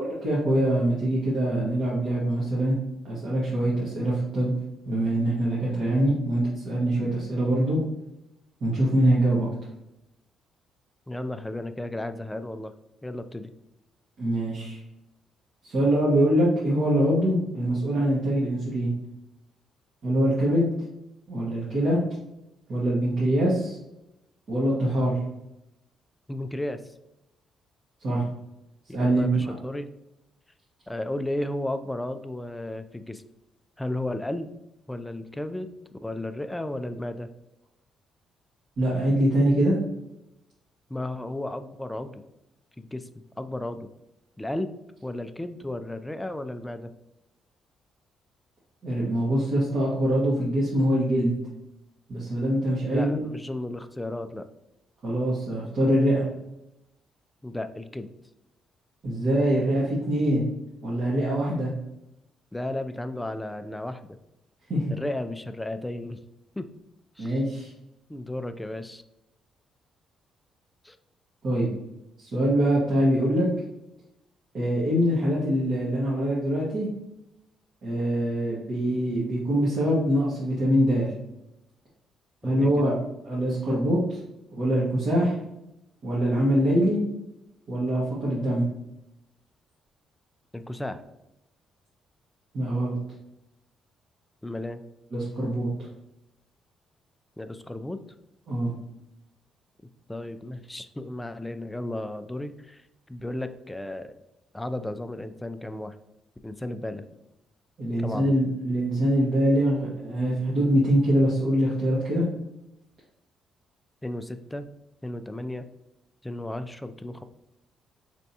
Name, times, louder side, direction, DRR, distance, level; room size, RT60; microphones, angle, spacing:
voice 1, 0.0-2.8 3.0-4.5 4.9-7.8 8.6-9.5 14.2-14.8 15.6-18.9 20.0-20.7 21.3-22.0 22.7-23.8 24.5-25.2 28.0-28.2 28.9-29.5 38.8-39.7 48.8-51.3 52.1-53.2 55.0-56.2 59.0-60.4 60.8-61.7 64.7-64.9 67.2-67.7 71.4-71.7 72.2-73.5 74.5-76.9 77.8-81.1 82.4-82.9 83.3-84.2 84.5-85.3 86.0-87.0 87.7-88.6 92.5-93.0 95.1-95.7 98.5-98.7 107.8-112.2, right 1 dB, 60° right, -7 dB, 1.3 m, -24 dB
voice 2, 11.1-12.7 13.0-13.5 26.3-26.9 28.9-29.9 30.9-33.2 33.8-34.5 34.9-35.7 36.0-37.3 40.9-42.2 42.8-43.1 43.4-43.9 44.4-44.7 45.0-46.9 52.9-54.4 57.4-58.1 62.5-64.0 64.9-66.2 66.5-66.6 67.2-67.4 68.1-69.0 70.8-71.0 82.5-83.0 90.5-91.0 94.4-94.8 97.4-98.0 100.1-102.8 103.1-104.1 104.5-106.0 106.4-107.0 108.0-108.4 114.0-114.7 115.0-115.7 116.2-117.2, left 1 dB, 10° left, 10 dB, 0.3 m, -34 dB
4.3 x 3.4 x 2.7 m, 0.89 s
cardioid pair, 90°, 0 cm